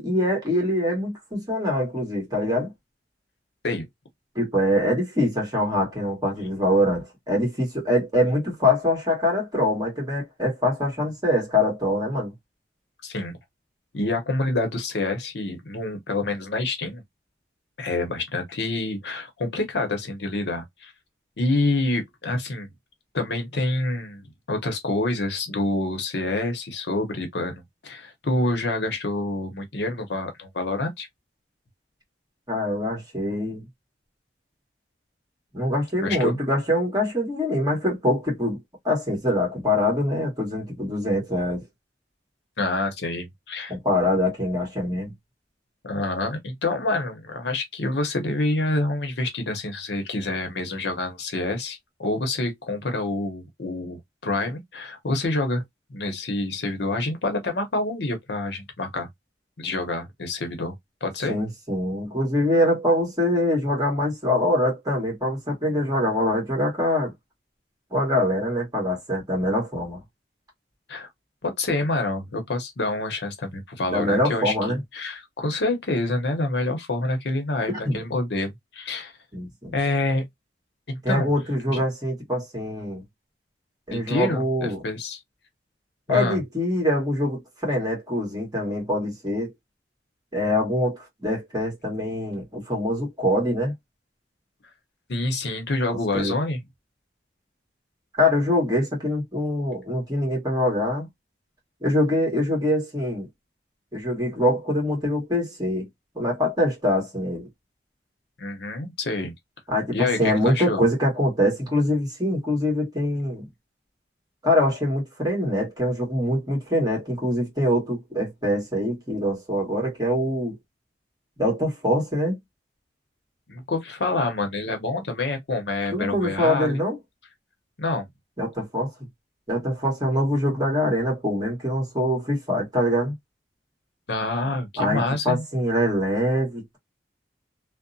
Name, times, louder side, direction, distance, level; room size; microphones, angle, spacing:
voice 1, 0.0-2.7 4.3-12.3 32.5-33.6 35.5-38.6 38.8-41.6 43.7-45.1 61.3-67.1 67.9-70.0 73.9-74.8 77.7-78.0 79.3-79.8 81.0-83.0 83.9-84.8 86.1-89.5 90.3-93.7 96.1-96.4 98.2-101.1 101.8-103.3 103.9-105.9 106.1-107.5 109.7-113.5 114.4-120.6 121.4-122.4 125.9-127.0 128.4-128.9 129.5-133.1 134.8-136.8, left 1 dB, 20° right, 1.4 m, -24 dB
voice 2, 13.0-13.4 13.9-17.0 17.8-20.9 21.4-22.7 23.1-31.1 36.0-36.4 42.6-43.7 45.8-55.6 55.9-59.1 59.6-60.7 61.0-61.4 70.9-71.1 71.4-79.1 79.7-80.3 80.9-81.3 81.7-81.8 83.9-85.2 86.1-86.4 95.1-96.6 108.4-109.3 109.9-110.8 123.5-126.8 127.8-128.1 134.1-135.4, left 2 dB, 70° left, 0.8 m, -27 dB
2.8 x 2.0 x 2.5 m
head